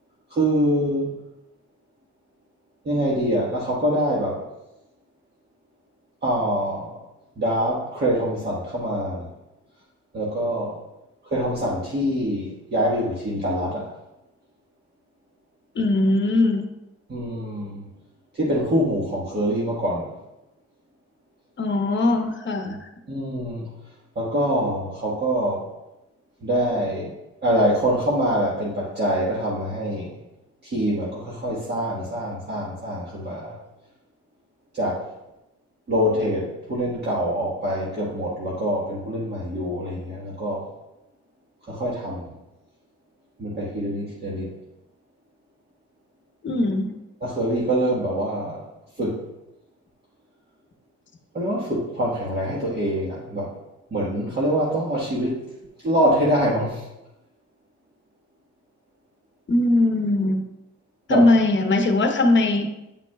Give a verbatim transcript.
คือยังไงดีอ่ะแล้วเขาก็ได้แบบเอ่อดาร์ฟเครทอมสันเข้ามาแล้วก็เครทอมสันที่ย้ายไปอยู่ทีมดัลลัสอ่ะอืมอืมที่เป็นคู่หูของเคอร์รี่มาก่อนอ๋อค่ะอืมแล้วก็เขาก็ได้หลายๆคนเข้ามาแบบเป็นปัจจัยก็ทำให้ทีมมันก็ค่อยๆสร้างสร้างสร้างสร้างขึ้นมาจากโรเตทผู้เล่นเก่าออกไปเกือบหมดแล้วก็เป็นผู้เล่นใหม่อยู่อะไรอย่างเงี้ยแล้วก็ค่อยๆทำมันไปทีละนิดทีละนิดอืมแล้วเคอรี่ก็เริ่มแบบว่าฝึกเรียกว่าฝึกความแข็งแรงให้ตัวเองอะแบบเหมือนเขาเรียกว่าต้องเอาชีวิตรอดให้ได้มั้งอืมแบบทำไมอ่ะหมายถึงว่าทำไม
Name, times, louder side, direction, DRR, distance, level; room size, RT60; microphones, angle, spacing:
voice 1, 0.3-1.1 2.8-4.4 6.2-7.0 7.4-9.3 10.1-10.8 11.2-13.9 17.1-17.8 18.3-20.1 23.1-23.7 24.1-25.6 26.4-27.1 27.4-30.1 30.6-33.6 34.7-35.0 35.9-40.6 41.7-42.3 43.4-44.5 47.2-48.6 49.0-49.2 51.3-53.5 53.9-55.4 55.8-56.8 61.1-61.2, equal, 35° right, -6 dB, 1.6 m, -24 dB
voice 2, 15.7-16.6 21.6-22.9 46.4-46.9 59.5-60.4 61.1-62.7, left 2 dB, 40° left, 5 dB, 1.0 m, -20 dB
8.7 x 5.9 x 2.4 m, 0.93 s
cardioid pair, 90°, 30 cm